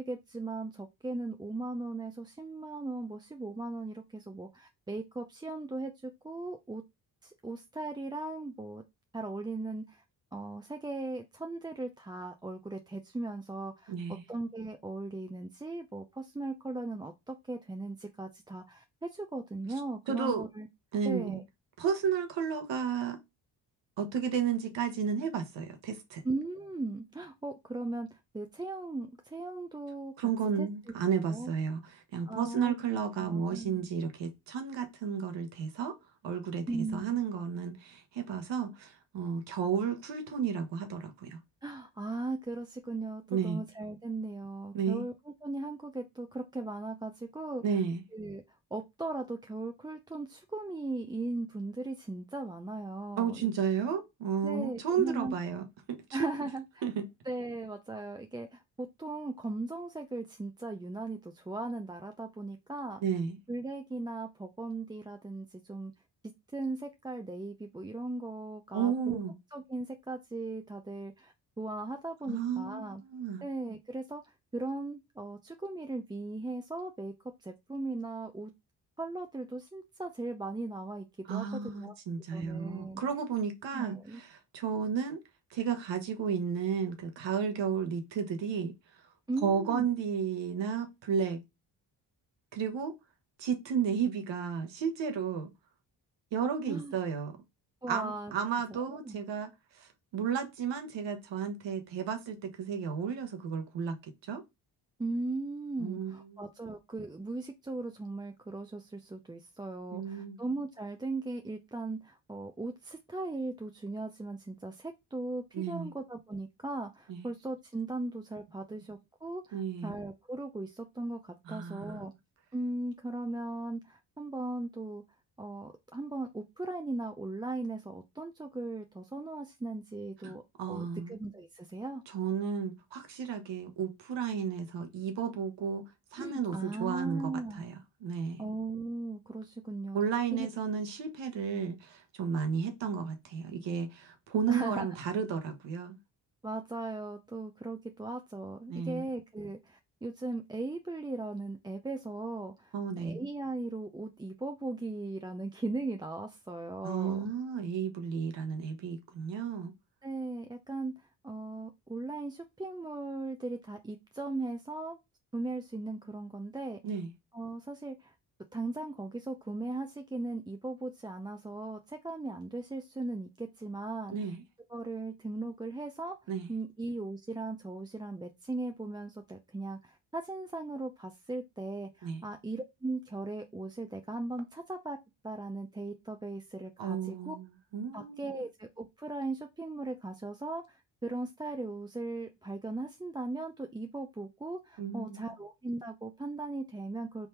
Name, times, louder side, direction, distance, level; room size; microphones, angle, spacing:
voice 1, 0.0-6.8 7.2-8.8 9.1-10.0 10.3-20.7 21.0-21.4 26.2-30.3 30.6-30.7 31.3-31.5 32.3-32.7 33.2-33.9 36.7-37.2 41.6-47.6 48.1-53.5 54.4-55.4 56.1-56.6 57.2-63.0 63.5-65.9 66.2-69.2 69.5-73.0 73.4-77.1 77.4-78.5 79.0-81.9 82.3-83.0 83.7-84.2 89.3-89.9 96.7-96.9 97.8-98.3 98.7-99.2 105.0-122.1 122.5-125.0 125.4-132.0 136.2-137.6 138.4-140.0 140.3-140.5 144.5-144.9 146.4-157.3 160.0-165.0 165.3-166.8 167.3-168.1 168.5-174.3 174.7-176.2 176.5-185.0 185.2-187.4 187.9-197.3, right 2 dB, 10° right, 0.4 m, -38 dB
voice 2, 13.9-14.2 20.1-20.4 20.9-21.3 21.8-23.2 24.0-26.2 30.2-31.8 32.1-35.9 36.2-41.4 43.3-43.6 44.7-45.0 47.6-48.0 53.2-56.0 56.8-57.0 63.0-63.4 68.7-69.3 72.3-73.4 81.3-85.2 85.5-88.8 89.4-91.4 92.5-92.9 93.4-95.5 96.3-97.4 97.9-99.5 99.8-104.4 105.8-106.4 109.9-110.4 115.5-115.9 117.1-117.3 119.5-120.0 121.5-122.1 130.2-130.3 130.6-131.1 132.1-135.8 136.1-138.5 139.9-146.0 148.7-149.1 152.7-153.2 156.8-159.7 166.8-167.1 174.1-174.4 176.3-176.5 182.0-182.2 186.8-187.5 187.7-188.2 194.8-195.2, right 7 dB, 75° right, 1.1 m, -33 dB
3.5 x 2.7 x 4.4 m
supercardioid pair, 60°, 44 cm